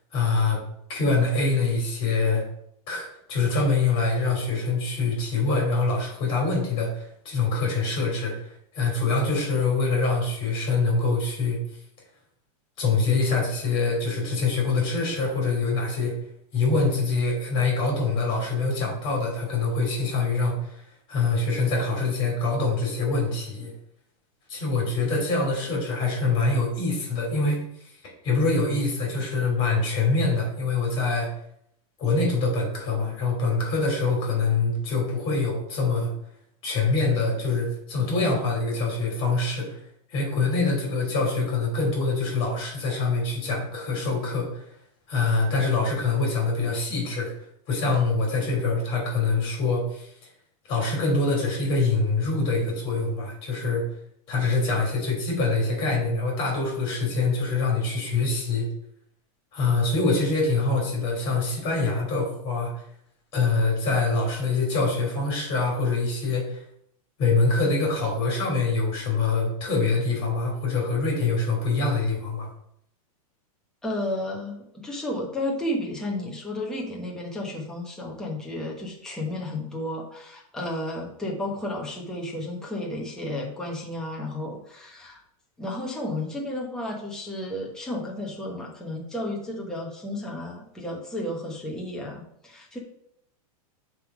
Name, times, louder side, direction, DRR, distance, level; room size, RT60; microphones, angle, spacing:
voice 1, 0.1-0.6 0.9-2.4 2.9-11.6 12.8-16.2 16.5-23.7 24.5-27.9 28.2-31.3 32.0-36.1 36.6-39.8 40.1-44.7 45.1-47.3 47.7-50.1 50.7-53.8 54.3-58.7 59.5-62.7 63.3-66.6 67.2-72.5, left 3 dB, 25° left, -1 dB, 2.7 m, -25 dB
voice 2, 73.8-85.2 85.6-92.8, left 1 dB, 5° left, -2 dB, 1.1 m, -32 dB
6.9 x 3.6 x 4.9 m, 0.71 s
supercardioid pair, 165°, 19 cm